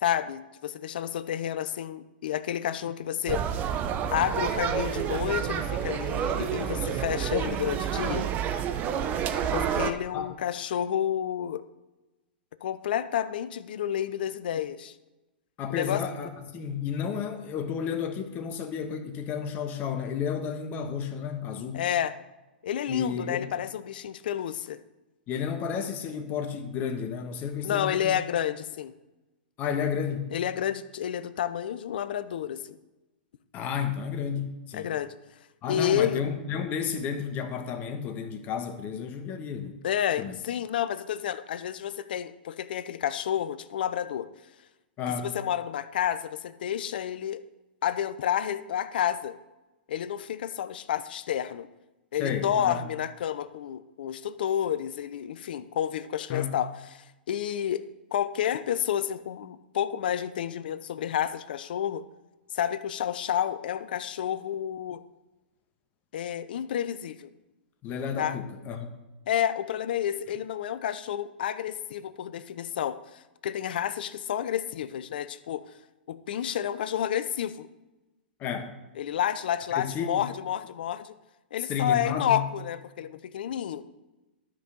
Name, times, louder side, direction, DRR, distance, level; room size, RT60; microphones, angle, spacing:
voice 1, 0.0-3.4 4.1-8.3 9.5-11.6 12.6-14.9 15.7-16.0 21.7-22.1 22.6-24.8 27.6-28.9 30.3-32.8 34.7-35.1 35.7-36.2 39.8-44.3 45.2-47.4 47.8-49.4 49.9-51.7 52.1-57.8 58.1-62.0 62.5-65.0 66.1-67.3 68.2-68.4 69.3-75.6 76.1-77.7 79.0-81.2 81.5-83.8, left 10 dB, 65° left, 15 dB, 0.6 m, -30 dB
sound 1, 3.3-9.9, right 8 dB, 30° right, 0.8 m, -29 dB
voice 2, 15.6-21.8 22.9-23.5 25.3-28.2 29.6-30.3 33.5-34.9 35.6-39.8 40.2-40.3 45.0-45.3 52.1-52.8 56.3-56.6 67.8-68.9 78.4-78.7 79.7-80.3 81.7-82.4, left 7 dB, 30° left, 7 dB, 1.3 m, -32 dB
12.5 x 5.4 x 6.4 m, 1.0 s
hypercardioid pair, 115°, 6 cm